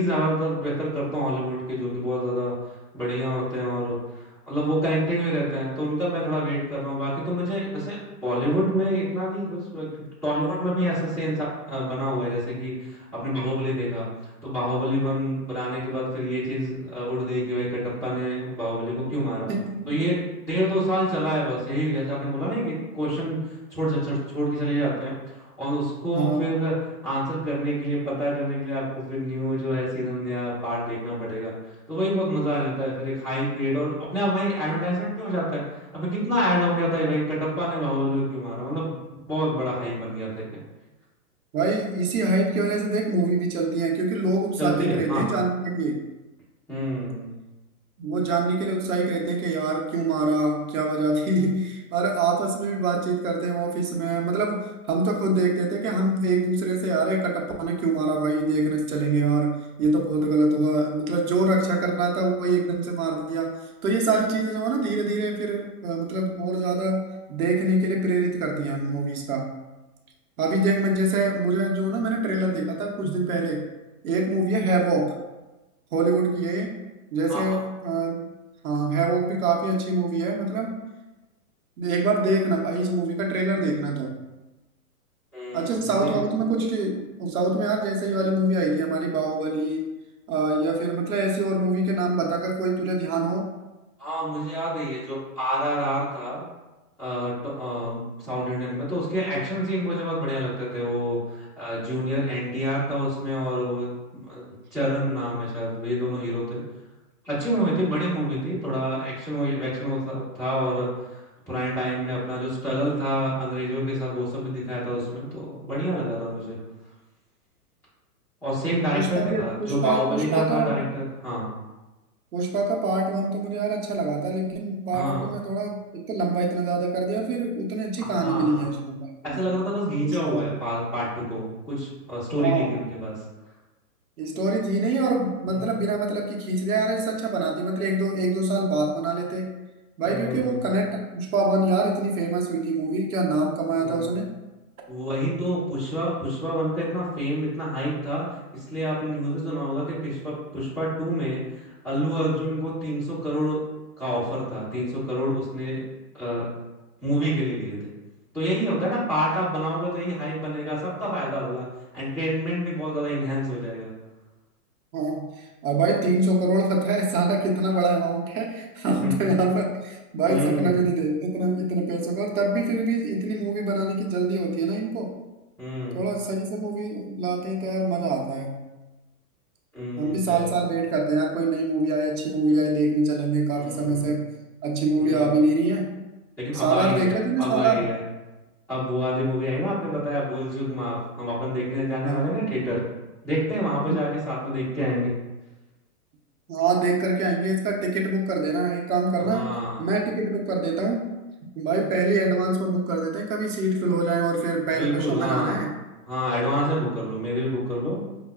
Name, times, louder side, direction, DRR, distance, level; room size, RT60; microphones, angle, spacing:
voice 1, 0.0-2.5 2.9-4.0 4.5-9.9 10.2-19.5 19.9-20.2 20.5-26.7 27.0-31.5 31.9-40.6 44.6-45.3 46.7-47.3 77.3-77.6 85.3-86.2 94.0-96.4 97.0-103.9 104.2-104.5 104.7-106.6 107.2-116.6 118.4-121.5 124.9-125.4 128.0-128.7 129.2-133.1 135.5-135.8 140.0-140.6 143.8-144.2 144.9-148.3 148.5-153.6 154.0-155.8 156.1-156.5 157.0-157.9 158.3-161.7 161.9-163.9 169.0-169.1 170.3-170.9 175.6-176.1 179.7-180.6 183.5-184.1 185.0-185.4 186.4-188.0 188.7-192.8 193.2-195.1 199.2-199.8 204.7-205.7 206.1-208.0, equal, 5° left, -12 dB, 1.1 m, -27 dB
voice 2, 19.5-19.9 26.1-26.5 41.5-46.0 48.0-63.6 63.8-69.5 70.4-73.7 74.0-75.2 75.9-76.8 77.1-78.3 78.6-80.8 81.8-84.2 85.5-89.9 90.3-93.5 118.9-120.9 122.3-129.5 130.0-130.6 132.3-132.7 134.2-139.5 140.0-144.3 164.9-175.1 175.9-178.6 180.0-184.3 184.6-186.0 186.5-187.9 192.0-192.4 193.9-194.0 196.5-199.5 199.8-201.1 201.6-205.7, right 2 dB, 70° right, 0 dB, 0.8 m, -25 dB
5.6 x 2.0 x 2.3 m, 1.1 s
hypercardioid pair, 145°, 46 cm